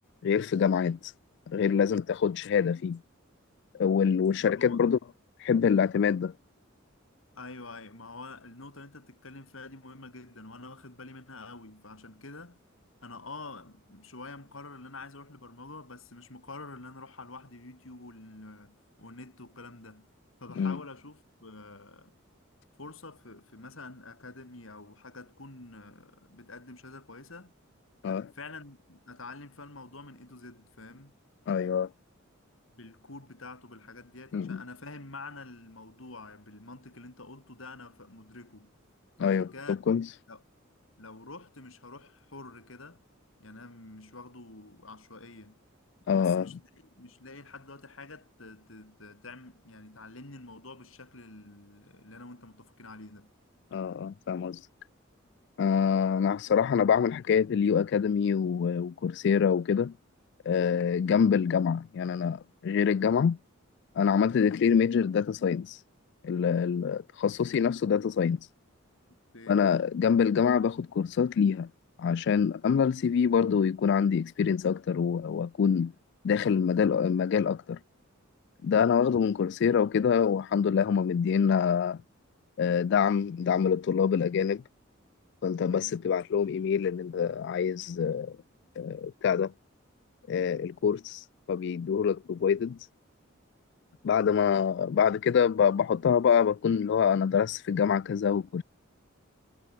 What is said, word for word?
غير في جامعات، غير لازم تاخد شهادة فيه. وال- والشركات هو برضو بتحب الاعتماد ده. ايوه ايوه، ما هو النقطه اللي انت بتتكلم فيها دي مهمه جدا وانا واخد بالي منها قوي، فعشان كده انا اه شويه مقرر ان انا عايز اروح لبرمجه، بس مش مقرر ان انا اروح على لوحدي اليوتيوب وال... والنت والكلام ده. مم. فبحاول اشوف آه، فرصه في, في مثلا اكاديمي او حاجه تكون آه، بتقدم شهاده كويسه، اه. آه، فعلا اتعلم فيها الموضوع من اي تو زد، فاهم؟ ايوه. بالكود بتاعته بالحاجات ديت، عشان مم. انا فاهم معنى الموضوع بالمنطق اللي انت قلته ده، انا ف- مدركه. فعشان ايوه، طب كده كويس. لو لو رحت مش هروح حر كده، يعني انا مش واخده عشوائيا. بس اه. مش لاقي مش لاقي لحد دلوقتي حاجة ت- ت- ت- تعمل يعني تعلمني الموضوع بالشكل ال- اللي انا وانت متفقين عليه ده. اه. اه، فاهم قصدك. آه انا الصراحة انا بعمل حكاية اليو اكاديمي و- وكورسيرا وكده، آه جنب الجامعة. يعني انا غير الجامعة انا عملت ديكلير ميجر داتا ساينس، التخصصي نفسه داتا ساينس. اوكي. فانا جنب الجامعه باخد كورسات ليها عشان املى السي في برضه، ويكون عندي اكسبيرينس اكتر، و- واكون داخل المجال المجال اكتر. ده انا واخده من كورسيرا وكده، والحمد لله هما مدينا آه، دعم دعم للطلاب الاجانب. فانت بس اوكي. بتبعت لهم ايميل ان انت عايز آه، آه، بتاع ده آه، الكورس، فبيدوه لك بروفايدد. بعد ما بعد كده ب- بحطها بقى، بكون اللي هو انا درست في الجامعه كذا،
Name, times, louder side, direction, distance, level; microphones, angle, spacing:
voice 1, 0.2-1.1 1.5-3.0 3.7-5.0 5.4-6.3 20.6-20.8 28.0-28.3 31.5-31.9 34.3-34.6 39.2-40.1 46.1-46.5 53.7-54.7 55.6-59.9 60.5-63.4 64.0-65.8 66.2-68.5 69.5-71.7 72.0-75.9 76.2-77.8 78.6-82.0 82.6-84.6 85.4-88.4 88.8-89.5 90.3-92.8 94.0-98.6, left 7 dB, 60° left, 0.3 m, -25 dB
voice 2, 4.4-4.8 7.3-12.6 13.0-20.1 20.4-22.2 22.8-27.5 28.1-31.2 32.7-38.7 39.2-39.8 40.3-40.4 41.0-43.0 43.4-45.6 46.1-46.7 47.0-53.3 69.1-69.7 78.7-79.6 85.6-86.1, left 3 dB, 75° left, 3.3 m, -47 dB
head